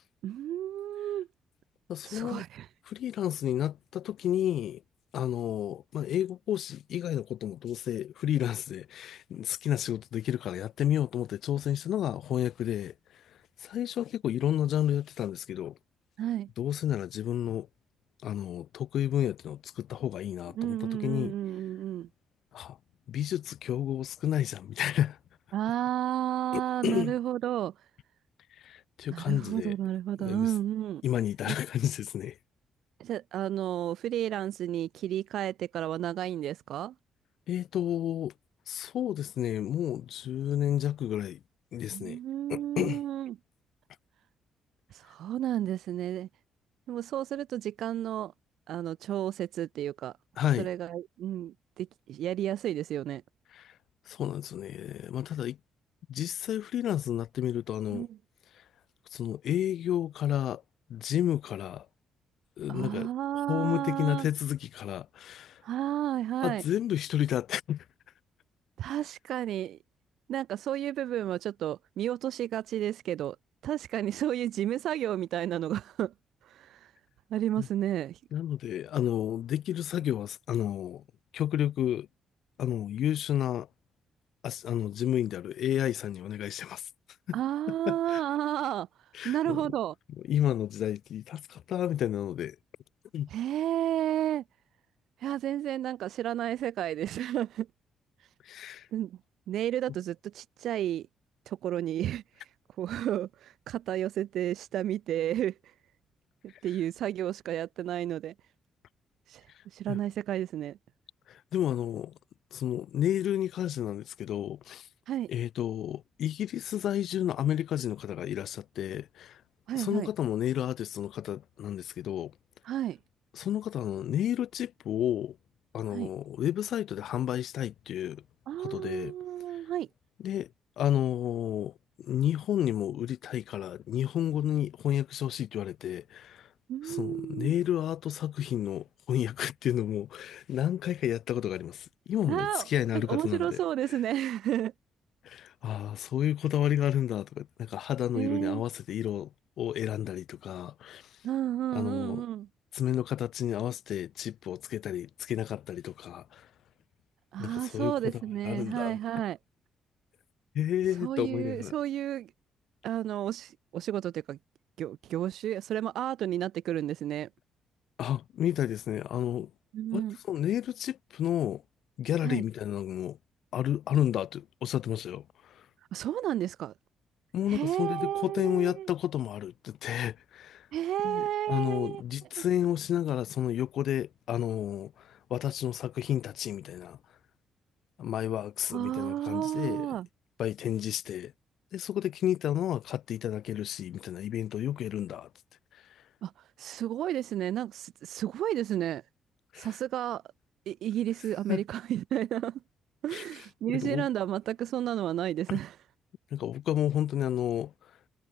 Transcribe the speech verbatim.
うーん、すごい。そのフリーランスになった時に、あの、まあ、英語講師以外のこともどうせフリーランスで好きな仕事できるからやってみようと思って挑戦したのが翻訳で、最初は結構いろんなジャンルやってたんですけど、はい。どうせなら自分の、あの、得意分野っていうのを作った方がいいなと思ったうんうん時に、うんうんうんあ、美術競合少ないじゃん、みたいなっうん。ああ、なるほど。ていうなるほど、感じで、なるほど。ううすんうん。今に至る感じですね。じゃ、あの、フリーランスに切り替えてからは長いんですか？えーと、そうですね。もうじゅうねん弱ぐらいでうすね。ーん。そうなんですね。でもそうすると時間の、あの調節っていうか、はい。それが、うん、でき、やりやすいですよね。そうなんですよね。まあ、ただ、い実際フリーランスになってみると、あの、うん。その営業から、事務から、なんか、法務的な手あ続きから、あ、はいあ、はい。全部一人だって。確かに、なんかそういう部分はちょっと見落としがちですけど、確かにそういう事務作業みたいなのがありますね。なので、あの、できる作業は、あの、極力、あの、優秀な、あし、あの、事務員である エーアイ さんにお願いしてます。ああ、なるもうほど。今の時代って助かったみたいなので、うんへえ。いや、全然なんか知らない世界です。うんネイルだとずっとちっちゃいところにこう、肩寄せて下見てっていう作業しかやってないので、し知らない世界ですね。でもあの、そのネイルに関してなんですけど、はい。えっと、イギリス在住のアメリカ人の方がいらっしゃって、はいはい。その方もネイルアーティストの方なんですけど、はい。その方あのネイルチップをあはい。のウェブサイトで販売したいっていうあことで、ー、はい。で、あの日本にも売りたいから日本語に翻訳してほしいって言われて、うーそのネん。イルアート作品の翻訳っていうのも何回かやったことがあります。今もね、付あー、き合いのあるなんか面方なので、白そうですね。ああ、そういうこだわりがあるんだとか、なんか肌の色に合わええせて色を選んだりとか、うんうあの、んうんうん。爪の形に合わせてチップをつけたり、つけなかったりとか、なんかああ、そういうそうこだわりがあるですね。はいんだ。はい。ええと思いなそういう、がら。そういう、あの、おし、お仕事というか、業、業種、それもアートになってくるんですね。あ、みたいですね。あの、うん。割とそのネイルチップのギャラはい。リーみたいなのもある、あるんだっておっしゃってましたよ。あそうなんですか。もうなんへかそれで個展をやったえ。こともあるって言って、へで、あの、え。実演をしながらその横で、あの、私の作品たちみたいな、マイワークスみたいな感じで、いっああ。ぱい展示して、で、そこで気に入ったのは買っていただけるし、みたいなイベントをよくやるんだ、つって。あ、すごいですね。なんかす、すごいですね。さすが、イイギリス、アメリカみたいな。ニュージーラなんか僕、ンドは全くそんなのはないですね。なんか僕はもう本当にあの、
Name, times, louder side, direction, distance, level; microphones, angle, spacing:
voice 1, 0.2-1.3 2.0-2.7 16.2-16.5 20.6-22.1 25.5-27.7 29.1-31.0 31.5-31.6 33.0-36.9 41.9-43.4 44.9-46.3 46.9-48.3 48.7-50.1 50.6-53.2 57.9-58.1 62.7-64.3 65.6-66.6 68.8-69.8 70.3-73.4 73.6-76.1 76.4-76.9 77.3-78.2 87.3-88.9 89.2-89.9 93.3-94.4 95.2-97.7 98.9-99.2 99.5-101.1 101.5-102.2 102.8-105.5 106.4-108.3 109.3-109.4 109.7-110.8 115.1-115.3 119.7-120.1 122.6-123.0 125.9-126.1 128.5-129.9 136.7-137.5 142.3-142.7 143.1-144.7 148.1-148.6 151.2-152.5 157.3-159.4 161.0-162.3 162.8-164.4 164.8-167.3 169.7-170.2 172.2-172.4 175.9-176.7 177.5-178.9 180.7-182.0 182.4-182.5 188.7-190.1 196.2-196.3 196.6-199.0 199.6-200.2 200.7-202.6 203.0-205.8, right 12 dB, 75° right, 1.0 m, -32 dB
voice 2, 1.9-2.4 2.9-4.8 5.1-12.9 13.6-15.8 16.6-17.7 18.2-21.3 22.5-22.8 23.1-25.2 26.5-27.1 28.6-29.7 30.2-30.5 31.0-32.4 37.5-38.3 38.7-41.4 41.7-42.2 42.5-43.0 50.4-50.7 53.5-53.7 54.1-55.6 56.1-58.1 59.1-60.6 60.9-61.9 62.6-63.1 63.5-65.6 66.4-67.8 77.6-77.7 78.3-81.0 81.3-82.1 82.6-83.7 84.4-86.9 87.3-87.4 87.9-88.2 89.1-89.6 90.3-92.6 93.1-93.3 98.4-98.9 109.9-110.0 111.3-112.1 112.5-114.9 115.3-119.4 119.7-122.3 123.3-125.4 125.7-128.2 128.6-129.1 129.5-129.6 130.2-130.5 130.8-136.5 136.8-143.6 145.2-149.3 149.6-151.1 151.7-152.2 152.7-156.5 157.4-159.0 160.5-161.7 168.0-169.5 169.9-171.6 172.0-173.2 173.5-175.6 177.3-180.7 181.0-187.0 188.0-189.9 190.4-191.3 191.7-195.3 195.7-195.8 199.5-199.7 201.5-201.6 203.1-203.2 203.7-204.1 205.5-205.6 206.3-207.7, left 11 dB, 70° left, 0.5 m, -31 dB
cardioid pair, 90°, 0 cm